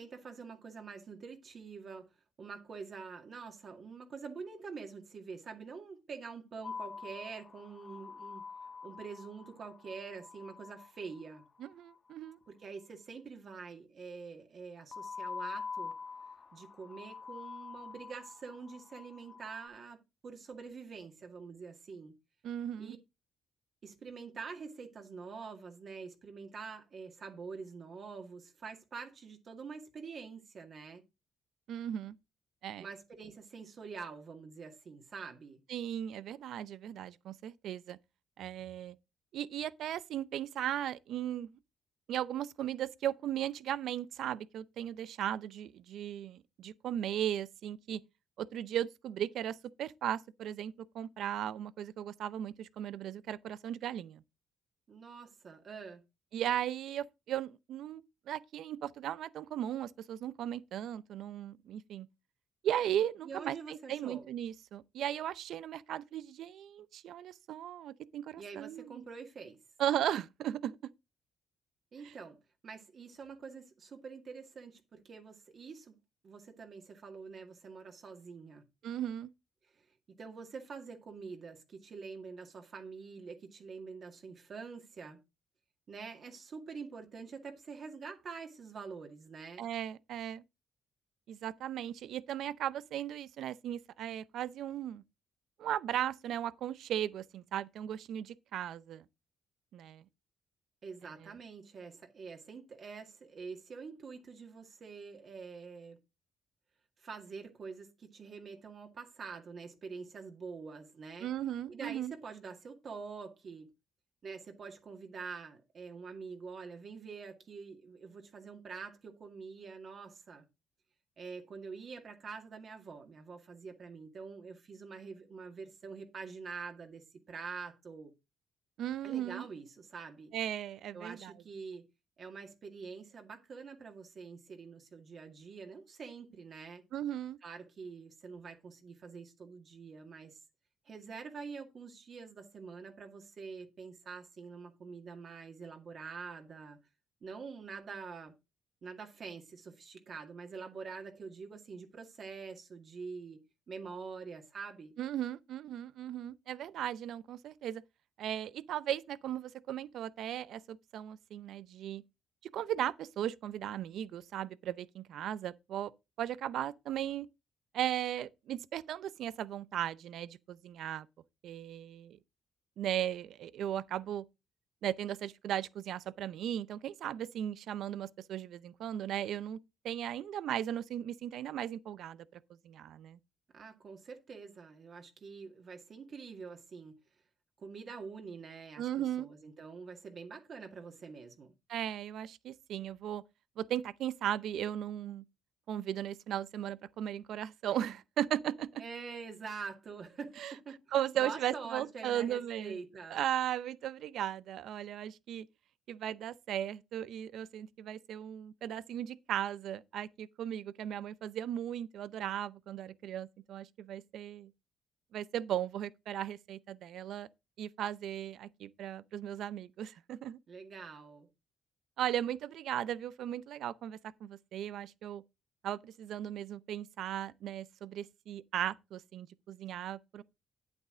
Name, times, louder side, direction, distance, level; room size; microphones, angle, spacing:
voice 1, 0.0-2.1 2.4-8.4 8.8-11.4 12.5-15.9 16.5-22.1 22.8-23.0 23.8-31.0 32.8-35.6 54.9-56.0 63.2-64.3 68.4-69.6 71.9-72.4 72.6-75.9 76.2-78.6 79.6-79.9 80.2-85.2 85.9-89.7 100.8-106.0 107.0-111.3 111.7-113.7 114.2-120.4 121.2-128.1 129.0-130.3 130.9-131.8 132.2-136.8 137.4-140.4 140.9-146.8 147.2-148.3 148.8-153.4 153.7-154.9 183.5-187.0 187.6-188.9 189.2-191.5 198.8-200.8 201.2-203.2 220.5-221.3, right 5 dB, 50° right, 2.0 m, -46 dB
sound 1, 6.6-12.0 14.9-19.7, left 5 dB, 35° left, 1.2 m, -45 dB
voice 2, 11.6-12.4 22.4-22.9 31.7-32.1 32.6-32.9 35.7-38.0 38.4-39.0 39.3-41.5 42.1-48.0 48.4-54.2 56.3-58.0 58.3-62.1 62.6-69.0 69.8-70.8 72.0-72.1 78.8-79.3 89.6-90.4 91.3-95.0 95.6-99.0 99.7-100.0 111.2-112.1 128.8-129.5 130.3-131.3 136.9-137.4 155.0-157.8 158.2-162.0 162.5-165.9 166.2-167.3 167.7-171.1 171.4-172.2 172.8-174.3 174.8-179.6 179.8-182.2 182.6-183.2 188.8-189.3 191.7-193.2 193.6-195.2 195.7-198.8 200.4-200.5 200.9-202.8 203.1-205.5 205.9-214.5 215.1-217.3 217.6-220.4 222.0-225.2 225.6-230.2, right 11 dB, 75° right, 0.6 m, -37 dB
9.0 x 8.3 x 3.8 m
cardioid pair, 90°, 0 cm